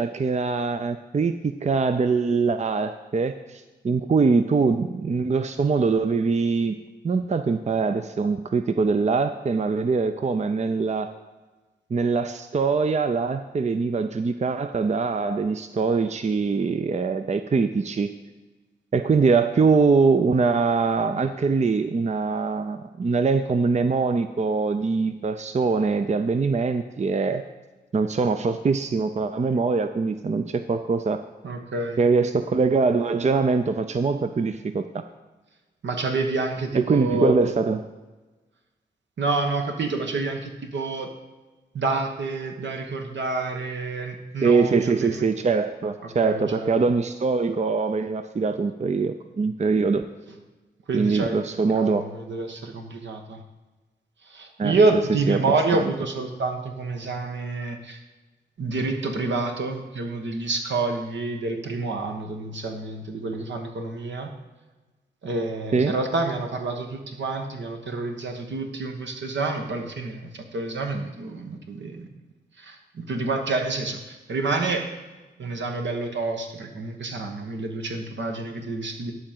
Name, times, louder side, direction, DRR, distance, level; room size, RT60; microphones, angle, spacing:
voice 1, 0.0-6.8 7.0-11.1 11.9-18.1 18.9-27.4 27.9-31.2 32.0-35.0 36.7-37.8 44.4-50.0 50.9-52.1 54.6-54.8 55.3-55.8 65.7-65.9, right 4 dB, 35° right, 9 dB, 0.6 m, -23 dB
voice 2, 31.4-32.0 35.8-37.4 39.2-41.1 41.7-45.2 46.2-46.7 50.9-51.4 51.7-53.4 54.3-58.0 58.6-64.3 65.2-72.1 72.6-74.9 75.4-79.1, right 3 dB, 70° right, 3 dB, 1.3 m, -28 dB
11.5 x 3.8 x 7.4 m, 1.2 s
cardioid pair, 45°, 19 cm